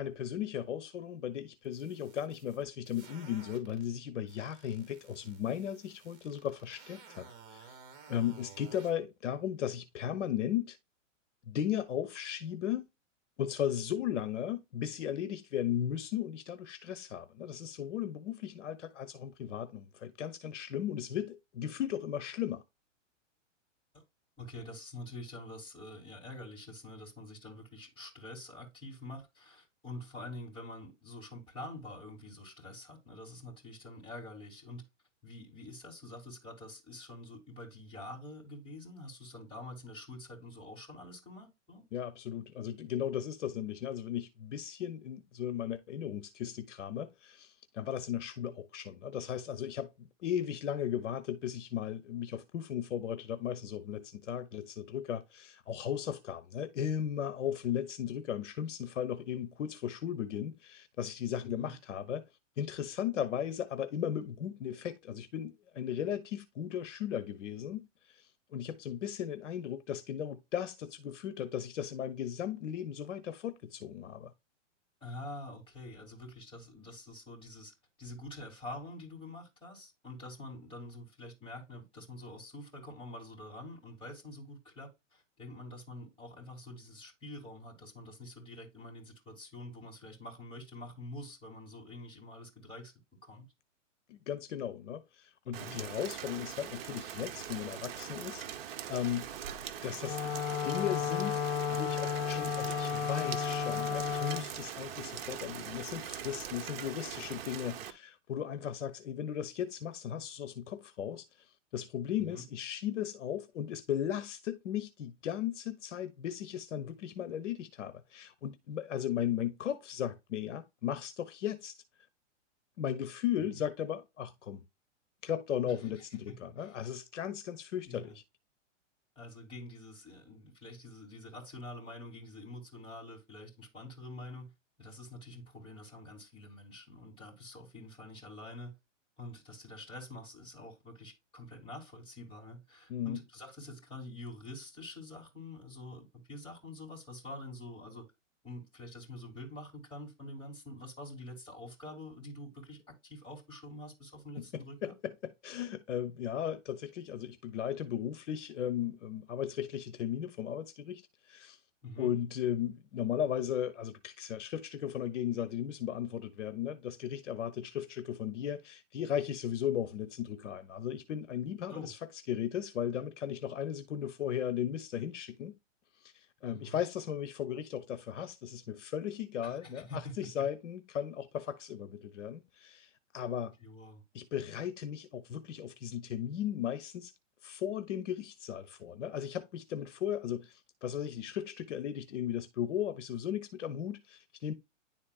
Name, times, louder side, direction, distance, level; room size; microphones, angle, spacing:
voice 1, 0.0-7.8 8.1-10.8 11.5-12.9 13.4-22.6 41.9-49.9 50.2-62.2 62.6-74.3 94.1-98.4 98.9-99.3 99.8-121.8 122.8-124.6 125.2-128.2 142.9-143.2 154.4-161.0 161.3-161.6 162.0-175.5 176.0-183.5 184.1-187.1 187.4-194.5, left 10 dB, 70° left, 0.9 m, -36 dB
sound 1, 1.6-3.9 4.3-8.9, right 6 dB, 30° right, 2.4 m, -55 dB
voice 2, 24.4-34.8 35.2-41.8 61.6-61.8 75.0-92.9 93.2-93.5 95.5-95.8 112.2-112.4 123.4-123.6 125.6-125.9 126.3-126.8 127.9-128.2 129.2-134.5 134.8-138.7 139.2-148.1 148.4-155.0 161.8-162.1 171.7-171.9 176.5-176.8 179.4-180.4 183.6-184.0, left 1 dB, 15° left, 3.6 m, -47 dB
Rain, 95.5-107.9, right 9 dB, 50° right, 1.0 m, -42 dB
Wind instrument woodwind instrument, 100.0-104.5, left 7 dB, 45° left, 1.0 m, -33 dB
10.5 x 4.1 x 2.4 m
hypercardioid pair, 140°, 38 cm